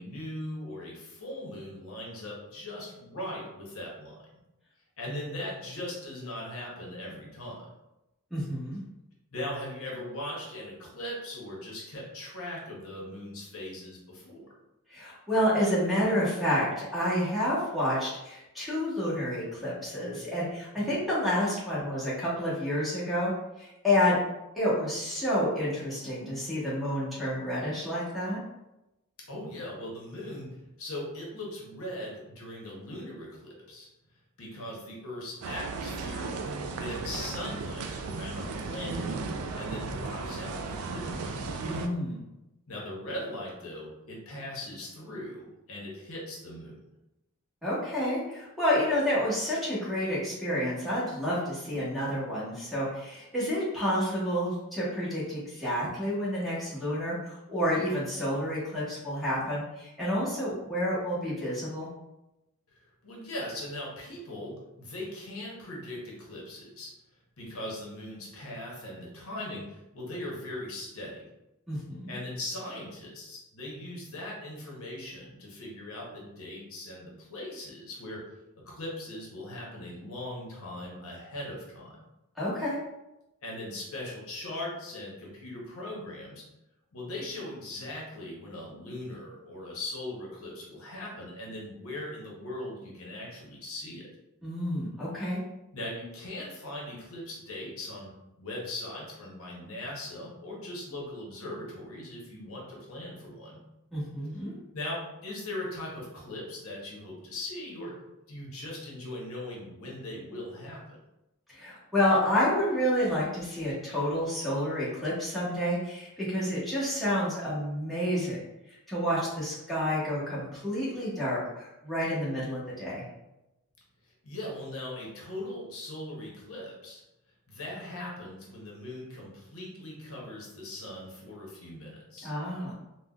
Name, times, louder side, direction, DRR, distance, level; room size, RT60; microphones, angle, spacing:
voice 1, 0.0-4.1 5.0-7.6 9.3-14.4 20.8-20.9 29.3-30.5 30.8-33.9 34.4-39.1 39.6-41.4 42.7-46.8 51.7-51.8 62.7-66.9 67.4-71.2 72.1-78.2 78.6-81.9 83.4-86.4 86.9-94.1 95.7-98.1 98.4-103.6 104.7-107.9 108.3-111.0 116.3-116.4 124.0-127.0 127.5-132.3, left 1 dB, 65° left, -3 dB, 0.8 m, -39 dB
voice 2, 8.3-8.8 14.9-23.3 23.6-24.2 24.5-28.4 41.6-42.2 47.6-61.9 71.7-72.2 82.4-82.8 94.4-95.4 103.9-104.5 111.5-118.4 118.7-123.0 132.2-132.7, equal, ahead, -9 dB, 0.9 m, -29 dB
sound 1, 35.4-41.9, right 4 dB, 70° right, 0.3 m, -35 dB
3.7 x 2.1 x 2.2 m, 0.94 s
head